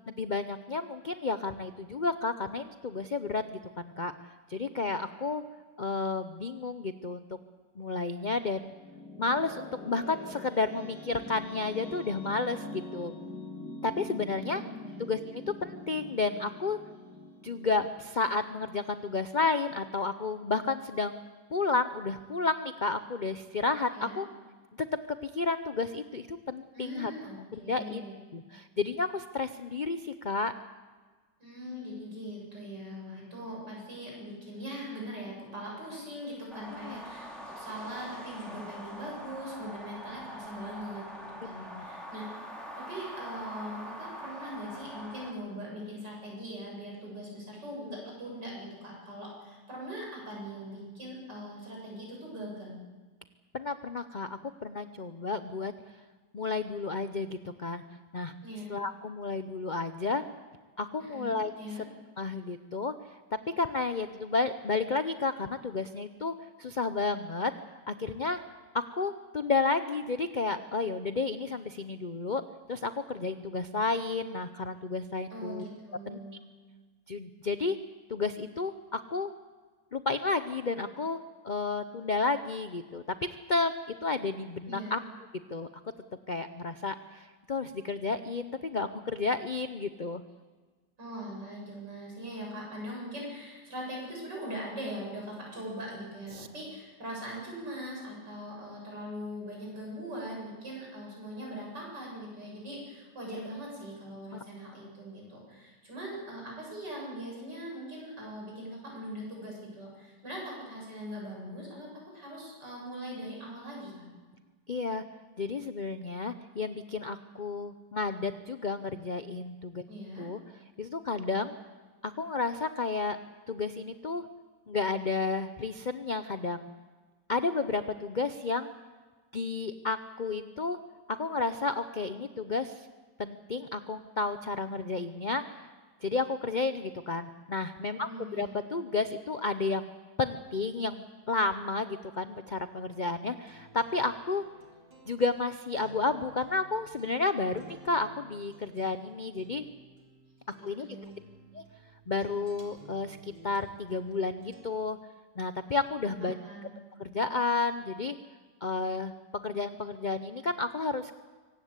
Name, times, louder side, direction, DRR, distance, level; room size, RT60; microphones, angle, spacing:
voice 1, 0.2-5.4 5.8-7.2 7.8-8.7 9.2-13.1 13.8-14.6 15.0-16.8 17.4-21.2 21.5-24.3 24.8-24.9 25.2-27.1 27.5-28.0 28.3-30.5 36.8-36.9 41.4-41.8 53.5-55.7 56.3-57.8 58.1-58.3 58.7-60.2 60.8-61.5 62.2-63.2 63.6-67.5 67.9-68.4 68.7-72.4 72.7-75.6 76.1-76.2 77.1-77.8 78.1-79.3 79.9-81.2 81.4-83.7 84.0-85.0 85.5-85.7 86.3-90.2 96.3-96.5 104.3-104.4 114.7-115.0 115.4-119.8 120.2-120.4 120.8-121.6 122.0-123.2 123.5-124.2 124.7-126.7 127.3-128.7 129.3-130.8 131.1-132.9 133.2-135.7 136.0-139.9 140.2-144.4 145.1-149.6 150.6-151.0 151.5-151.6 152.1-155.0 155.4-156.3 157.0-158.2 158.6-159.1 159.4-161.1, left 4 dB, 80° left, 10 dB, 0.4 m, -31 dB
sound 1, 8.7-19.4, left 2 dB, 50° left, 3.1 m, -44 dB
voice 2, 14.3-15.0 23.9-24.2 26.7-28.2 31.4-42.4 42.7-52.8 58.4-58.7 61.0-61.8 75.3-76.4 84.6-85.0 91.0-114.1 119.9-120.3 138.0-138.6 150.6-151.2 156.1-156.7, equal, 65° right, -2 dB, 8.3 m, -41 dB
nice wind seamless loop, 36.5-45.3, equal, ahead, 4.0 m, -44 dB
sound 2, 143.4-154.6, right 1 dB, 85° right, 4.4 m, -55 dB
24.5 x 18.5 x 8.2 m, 1.4 s
omnidirectional pair, 2.0 m